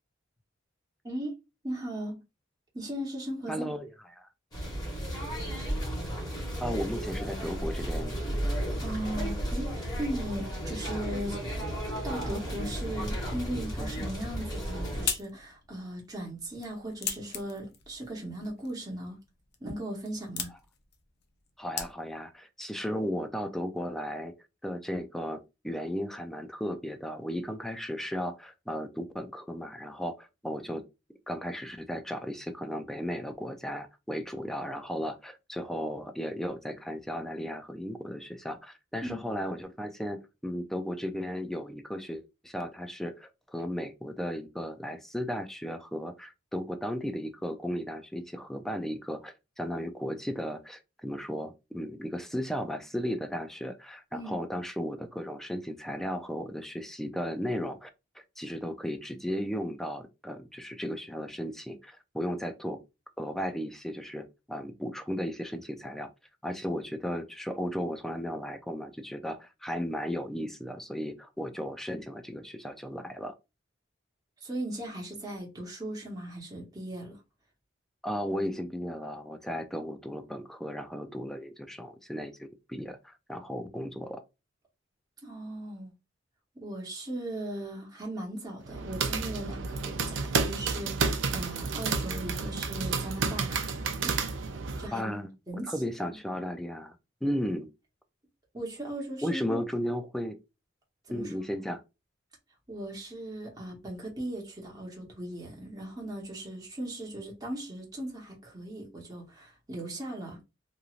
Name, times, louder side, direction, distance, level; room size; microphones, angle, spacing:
voice 1, 1.6-2.2 2.7-3.7 8.8-11.4 12.0-19.2 19.6-20.5 39.0-39.2 54.1-54.4 74.4-77.2 85.2-85.9 86.5-94.3 94.8-95.1 95.5-95.7 98.5-99.6 101.1-101.3 102.7-110.4, right 1 dB, 20° right, 1.0 m, -38 dB
voice 2, 3.5-3.9 4.2-4.3 6.6-8.2 21.6-24.3 24.6-30.8 31.3-57.9 58.4-62.8 63.2-66.1 66.4-73.4 78.0-84.2 94.9-95.3 95.7-96.9 97.2-97.7 99.2-100.3 101.1-101.8, equal, ahead, 0.3 m, -35 dB
sound 1, 4.5-15.1, equal, 20° left, 1.2 m, -33 dB
sound 2, 14.4-22.4, left 7 dB, 55° left, 0.5 m, -40 dB
sound 3, 88.6-94.9, right 4 dB, 75° right, 0.5 m, -31 dB
3.0 x 2.5 x 2.4 m
head